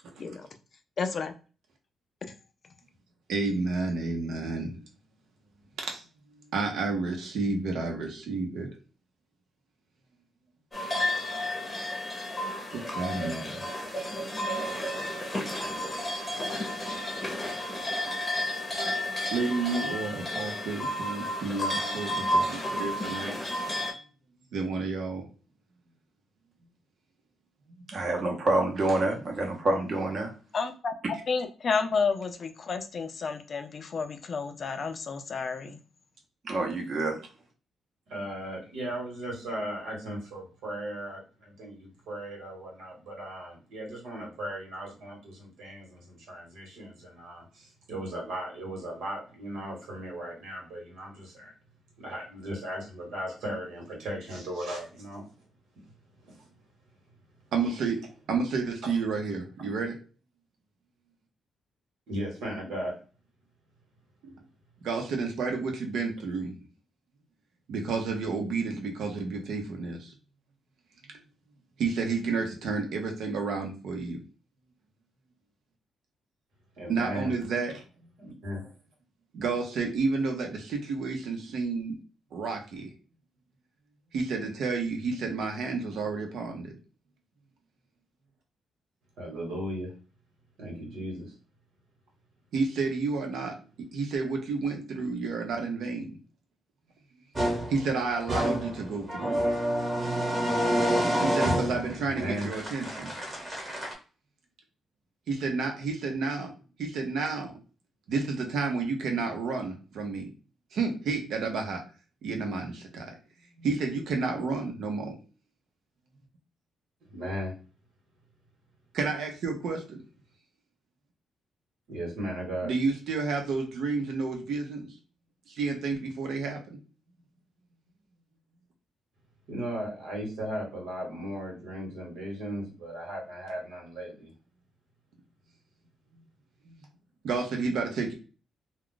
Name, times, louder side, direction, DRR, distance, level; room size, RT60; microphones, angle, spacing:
voice 1, 1.0-1.3 30.5-30.9 31.3-35.8, left 5 dB, 40° left, 8 dB, 0.4 m, -31 dB
voice 2, 3.3-4.8 5.8-6.0 6.5-8.7 12.7-13.6 19.3-23.4 24.5-25.2 57.5-58.0 58.3-60.0 64.2-64.4 64.8-66.5 67.7-70.1 71.8-74.2 76.9-77.8 79.3-82.0 82.3-82.9 84.1-86.8 92.5-96.2 97.7-99.4 101.2-103.1 105.3-106.5 106.8-107.6 108.1-110.3 110.7-111.8 112.2-113.1 113.6-115.2 118.9-120.0 122.6-125.0 125.5-126.8 136.1-136.2 136.6-136.8 137.2-138.1, right 4 dB, 70° right, 3 dB, 0.8 m, -31 dB
sound 1, 10.7-23.9, left 1 dB, 10° left, 0.8 m, -32 dB
voice 3, 27.9-30.3 36.4-37.2, right 2 dB, 40° right, 2 dB, 0.7 m, -27 dB
voice 4, 38.1-51.5 52.0-55.4 56.2-56.5 57.6-57.8 58.8-59.0 62.1-63.0 76.7-77.3 78.2-78.7 89.2-89.9 90.6-91.3 102.1-102.5 117.1-117.5 121.9-122.7 129.5-134.3, equal, 90° right, 0 dB, 1.3 m, -37 dB
sound 2, 97.4-103.9, equal, 20° right, 1.1 m, -28 dB
2.4 x 2.3 x 3.7 m, 0.36 s
cardioid pair, 155°, 0 cm